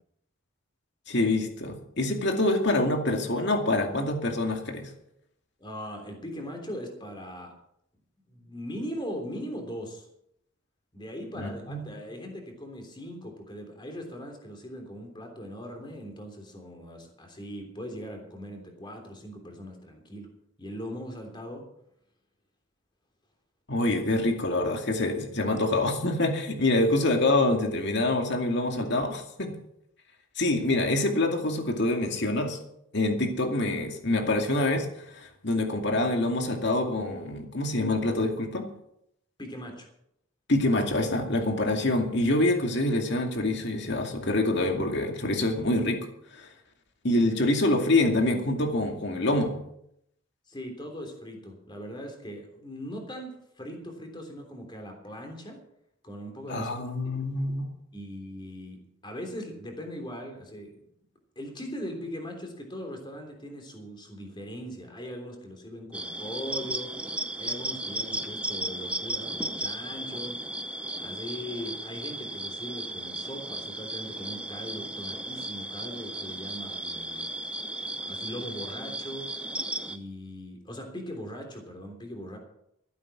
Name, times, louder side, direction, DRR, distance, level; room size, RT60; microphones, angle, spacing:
voice 1, 1.1-4.9 11.3-11.8 23.7-29.5 30.4-32.6 32.9-34.9 35.1-38.7 40.5-46.1 46.3-46.5 47.0-49.5 56.5-57.7, left 2 dB, 55° left, 4 dB, 2.4 m, -26 dB
voice 2, 5.6-7.5 8.3-10.1 10.9-20.3 20.6-21.6 39.4-39.9 50.5-55.6 56.0-56.7 57.0-57.1 57.9-60.8 61.3-66.9 67.3-70.4 71.0-77.3 78.0-79.3 79.9-82.4, equal, 20° left, 3 dB, 3.3 m, -40 dB
sound 1, 65.9-80.0, right 1 dB, 5° right, 0.7 m, -35 dB
13.5 x 11.5 x 6.1 m, 0.75 s
head